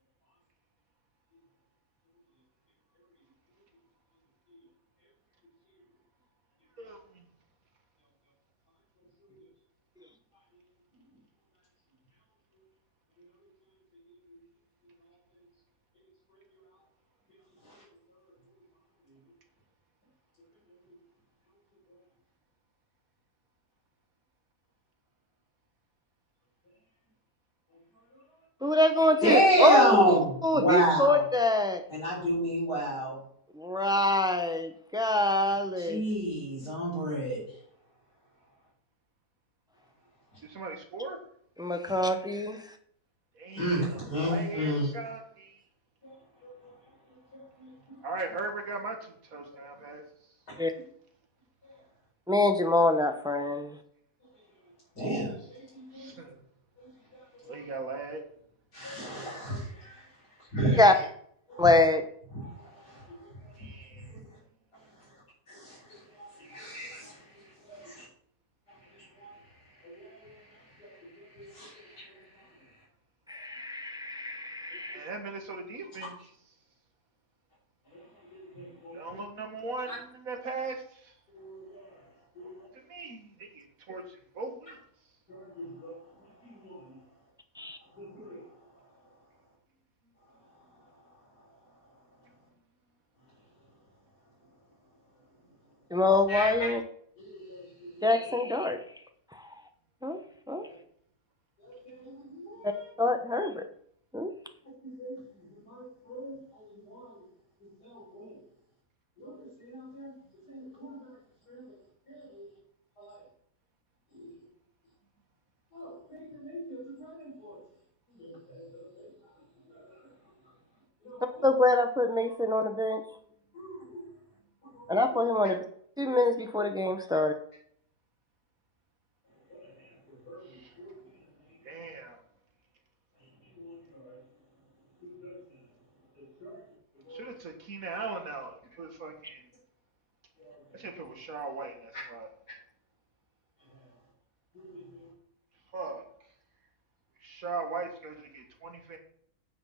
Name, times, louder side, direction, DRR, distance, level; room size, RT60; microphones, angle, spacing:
voice 1, 6.8-7.2 40.4-41.2 43.4-45.6 48.0-50.0 55.9-56.4 57.5-58.2 63.6-64.2 74.9-76.2 78.9-81.1 82.7-84.8 130.5-130.7 131.6-132.2 137.1-139.4 140.7-142.3 145.7-146.0 147.2-149.0, right 3 dB, 60° right, 4 dB, 2.1 m, -39 dB
voice 2, 28.6-31.8 33.5-36.0 41.6-42.6 50.6-50.7 52.3-53.8 60.8-60.9 61.6-62.0 73.3-75.1 87.6-87.8 95.9-96.8 98.0-98.8 100.0-100.2 100.5-100.7 102.6-102.7 103.0-103.6 104.1-104.3 121.4-123.0 124.9-125.6 126.0-127.3, left 2 dB, 5° right, 6 dB, 0.5 m, -25 dB
voice 3, 29.2-31.2 31.9-33.1 35.8-37.4 43.6-44.9 46.0-46.1 46.4-46.5 47.3-47.7 49.5-49.6 55.0-56.1 57.4-57.6 58.7-59.9 60.5-60.8 61.5-61.7 62.4-62.5 62.9-63.0 64.1-64.2 65.5-65.8 66.2-67.1 67.7-68.0 69.2-69.3 69.8-70.1 70.8-70.9 71.4-71.9 78.3-79.0 79.9-80.0 81.3-81.8 82.4-82.6 85.3-85.9 86.5-86.8 88.0-88.4 96.3-96.8 97.2-98.2 101.6-102.6 104.8-107.1 107.8-108.4 109.2-110.1 110.5-111.1 111.5-111.6 112.1-112.5 113.1-113.2 114.1-114.3 115.7-117.6 118.2-119.1 121.0-121.5 123.5-124.0 124.7-124.8 126.0-126.1 129.5-129.6 130.3-130.4 130.8-130.9 133.6-133.8 135.0-135.3 136.4-136.6 137.1-137.2 140.4-140.5 144.6-144.8, right 1 dB, 80° left, -8 dB, 5.7 m, -31 dB
9.6 x 5.9 x 5.7 m, 0.62 s
omnidirectional pair, 1.7 m